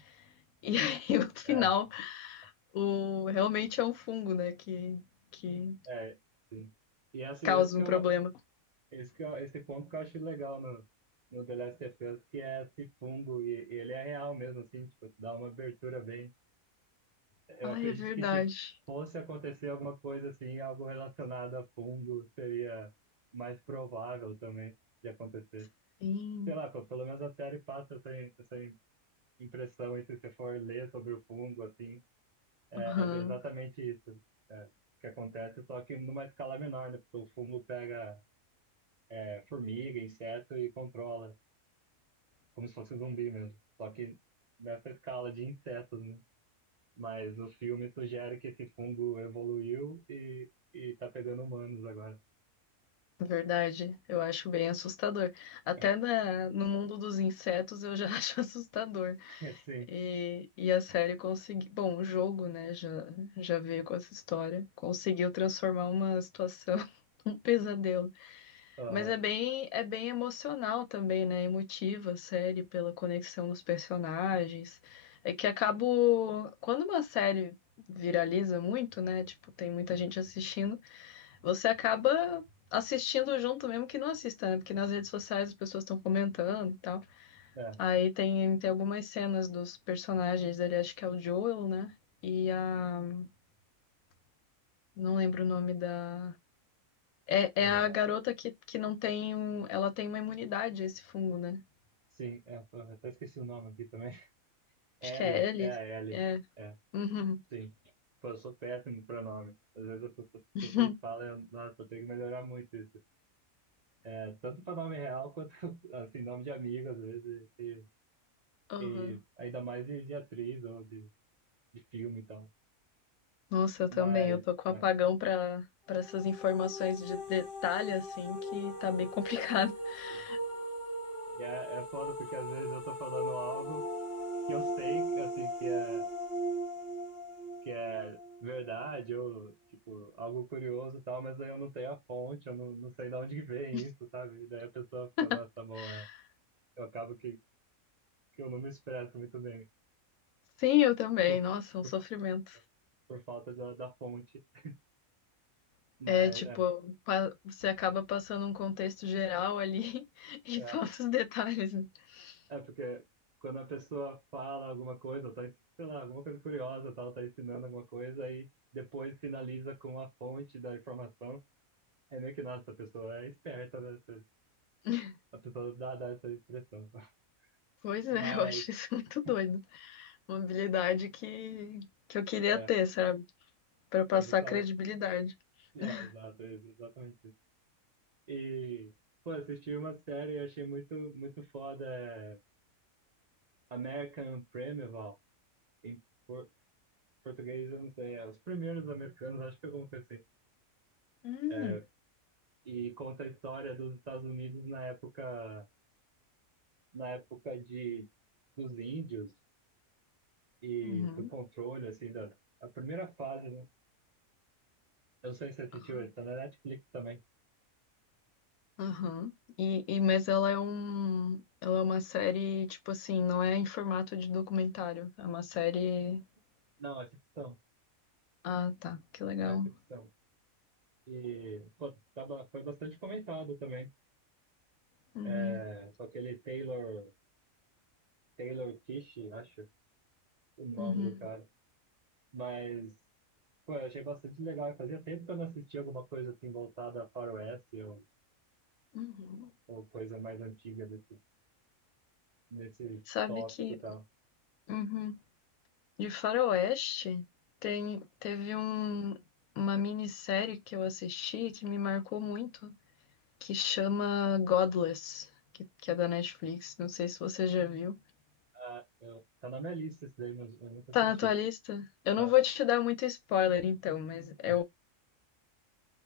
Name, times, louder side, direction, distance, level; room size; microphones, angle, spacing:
voice 1, 0.6-5.0 5.3-5.8 7.4-8.3 17.6-18.7 26.0-26.6 32.8-33.4 53.2-59.4 59.9-66.9 67.3-68.6 68.9-82.4 82.7-87.4 87.8-91.9 92.2-93.3 95.0-96.3 97.3-101.6 105.0-105.7 106.1-106.4 106.9-107.4 110.5-111.0 118.7-119.2 123.5-130.4 143.7-143.8 145.2-145.4 145.8-146.1 150.6-152.6 156.1-162.3 174.8-175.2 177.8-183.2 183.9-185.3 185.8-186.1 201.2-201.8 210.8-211.3 215.9-216.1 218.8-219.3 219.6-226.2 228.4-229.7 235.1-235.6 240.8-241.2 248.9-249.5 253.1-253.8 254.7-255.2 256.0-257.2 257.6-259.2 259.6-262.7 263.4-265.3 265.8-268.0 270.9-274.6, left 9 dB, 85° left, 1.0 m, -32 dB
voice 2, 5.9-6.2 6.5-6.7 7.1-8.0 8.9-10.8 11.3-16.3 17.5-18.4 18.9-22.9 23.3-24.7 25.0-25.7 26.5-28.7 29.4-32.0 32.7-34.2 34.5-34.7 35.0-38.2 39.1-41.3 42.6-43.5 43.8-44.2 44.6-46.2 47.0-50.5 50.7-52.2 55.8-55.9 59.3-59.9 68.8-69.2 87.5-87.8 97.6-98.0 102.1-104.3 105.0-106.2 106.6-106.7 107.5-107.7 108.2-110.3 110.6-112.9 114.0-117.9 118.8-121.1 121.9-122.5 123.9-124.4 124.7-124.8 130.1-130.2 131.3-133.9 134.5-136.1 137.6-139.5 139.9-146.1 146.8-147.4 148.4-149.6 151.3-151.4 151.8-151.9 153.1-154.2 154.5-154.7 156.0-156.6 160.5-160.8 162.5-163.0 163.4-168.5 168.7-171.4 172.1-174.2 175.4-177.1 178.1-178.6 179.2-179.3 182.5-182.7 184.2-184.6 185.7-187.1 188.3-188.9 189.3-192.4 193.7-195.2 195.8-196.0 196.3-196.5 197.2-200.2 201.5-201.8 202.7-205.6 206.9-208.1 208.6-209.3 210.6-212.3 212.6-213.7 215.2-217.2 226.8-227.1 227.4-227.6 229.4-229.6 229.9-230.1 231.1-233.9 235.2-237.1 238.4-239.7 240.6-241.4 242.3-242.9 243.7-248.0 249.7-251.2 252.5-253.0 253.3-254.0 268.5-270.8 272.2-272.3 274.5-274.6, right 4 dB, 60° right, 0.4 m, -40 dB
sound 1, 125.9-138.8, right 1 dB, 25° left, 0.8 m, -38 dB
2.3 x 2.2 x 3.0 m
omnidirectional pair, 1.5 m